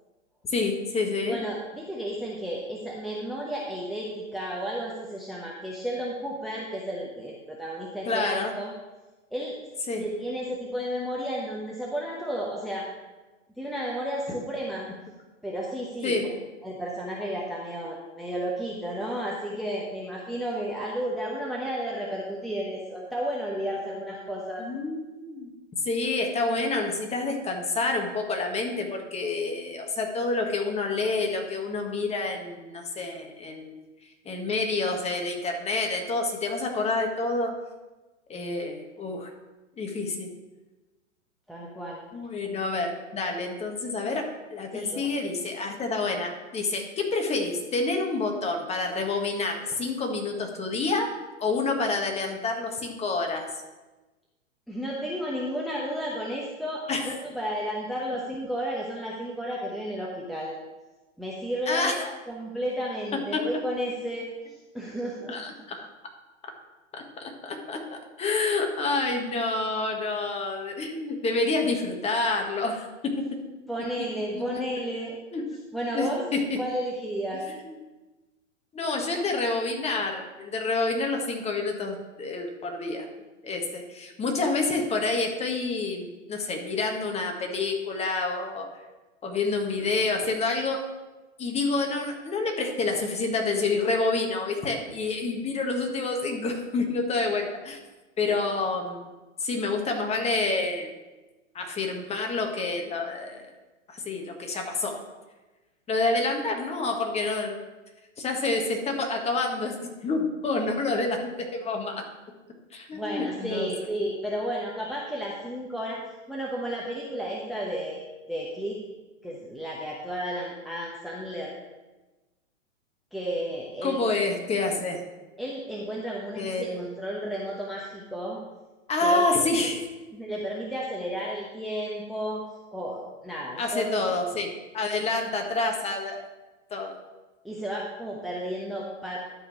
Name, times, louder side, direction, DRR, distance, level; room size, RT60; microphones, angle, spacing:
voice 1, 0.5-1.4 8.0-8.5 9.9-10.0 16.0-16.3 24.6-25.5 25.8-33.7 34.2-37.5 38.3-39.3 39.7-40.3 42.1-51.1 51.4-53.6 56.9-57.1 61.7-62.1 63.3-63.4 65.3-65.9 66.9-73.2 74.3-74.4 75.3-75.4 75.9-76.1 76.3-76.6 77.4-77.7 78.7-83.1 83.4-88.7 89.2-90.8 91.4-97.8 98.2-99.0 99.4-100.9 101.5-103.5 103.9-104.9 105.9-107.6 108.2-112.0 112.7-113.7 123.8-125.0 126.3-126.9 128.9-129.9 133.6-134.5 134.7-136.2 136.7-137.0, left 3 dB, 15° left, 3 dB, 1.5 m, -28 dB
voice 2, 1.3-8.7 9.3-9.6 10.0-12.8 13.6-14.9 15.4-16.2 16.6-24.6 41.5-42.0 44.7-45.1 54.7-60.6 61.2-61.9 62.3-65.4 73.7-75.2 75.7-76.2 76.6-77.4 112.9-116.0 116.3-118.0 118.3-118.8 119.2-121.5 123.1-124.0 125.4-128.4 129.0-129.5 130.1-132.4 132.7-134.1 137.4-139.2, equal, ahead, -4 dB, 1.0 m, -32 dB
11.5 x 5.4 x 6.0 m, 1.1 s
hypercardioid pair, 115°, 39 cm